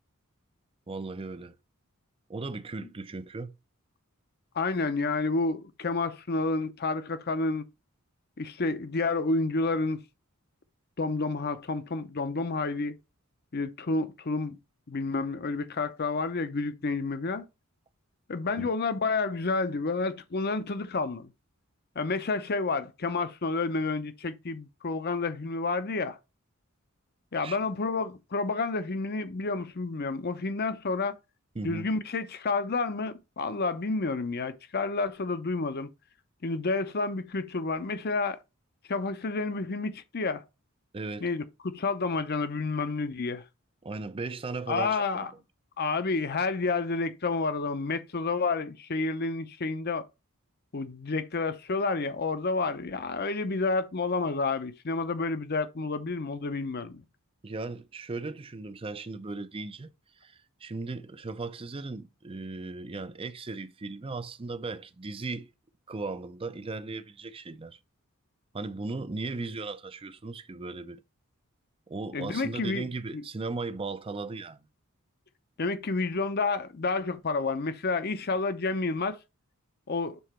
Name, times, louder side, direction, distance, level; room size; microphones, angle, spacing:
voice 1, 0.9-1.6 2.3-3.5 18.6-18.7 27.4-27.6 31.6-31.9 40.9-41.3 43.8-45.3 57.4-59.9 60.2-65.5 65.9-67.8 68.5-71.0 71.9-74.6, right 3 dB, 25° right, 0.5 m, -37 dB
voice 2, 4.5-7.6 8.4-10.0 11.0-13.0 13.5-14.6 14.9-17.5 18.3-21.3 22.0-26.2 27.3-31.2 31.6-35.9 36.4-38.4 38.9-40.4 41.2-43.4 44.7-45.3 45.8-50.1 50.7-57.0 72.1-72.9 73.1-73.2 75.6-79.2 79.9-80.2, left 3 dB, 45° left, 0.7 m, -30 dB
7.0 x 3.8 x 4.4 m
head